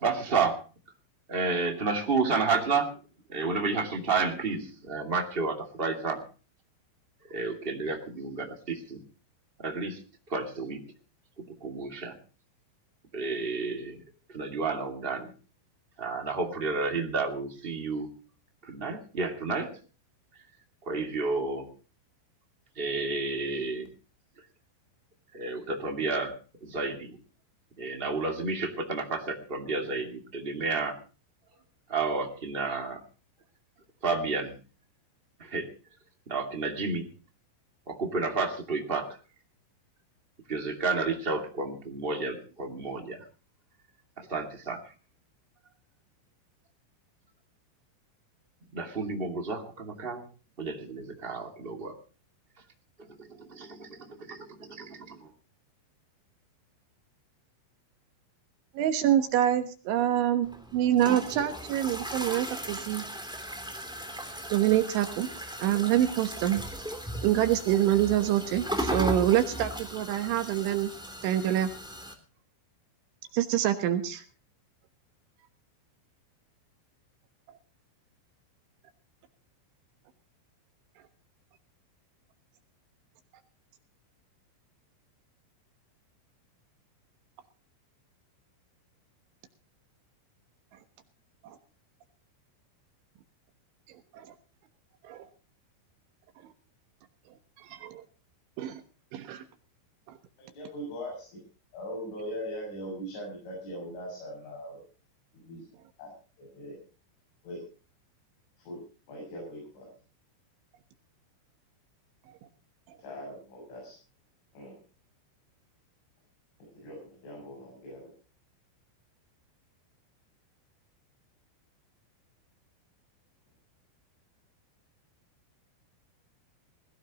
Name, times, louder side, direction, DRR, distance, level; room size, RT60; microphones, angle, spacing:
voice 1, 0.0-0.6 1.3-3.0 3.3-6.2 7.3-9.0 9.6-10.0 10.3-10.8 11.4-12.1 13.1-14.0 14.3-15.3 16.0-18.1 18.6-19.8 20.8-21.7 22.7-23.9 25.3-26.3 26.6-27.2 27.8-31.0 31.9-33.0 34.0-34.5 35.4-35.7 36.3-37.1 37.9-39.2 40.5-43.2 44.2-44.9 48.7-50.3 50.6-51.9 53.0-55.3, right 4 dB, 35° right, 3 dB, 0.8 m, -31 dB
voice 2, 58.7-63.0 64.5-65.3 65.6-66.6 67.2-70.9 71.2-71.7 73.3-74.2 91.4-91.6 94.1-94.3 95.0-95.2 96.4-96.5 97.6-98.0 98.6-98.8 99.1-99.4, right 12 dB, 75° right, 8 dB, 3.6 m, -26 dB
sound 1, 60.4-72.1, equal, ahead, 1.5 m, -37 dB
voice 3, 100.4-101.3 101.7-104.8 105.3-105.7 106.0-106.1 106.4-106.8 107.4-107.6 108.7-108.8 109.1-109.9 113.0-113.9 114.5-114.7 116.7-118.0, equal, 70° left, -1 dB, 10.0 m, -40 dB
21.0 x 17.5 x 3.0 m, 0.36 s
omnidirectional pair, 5.8 m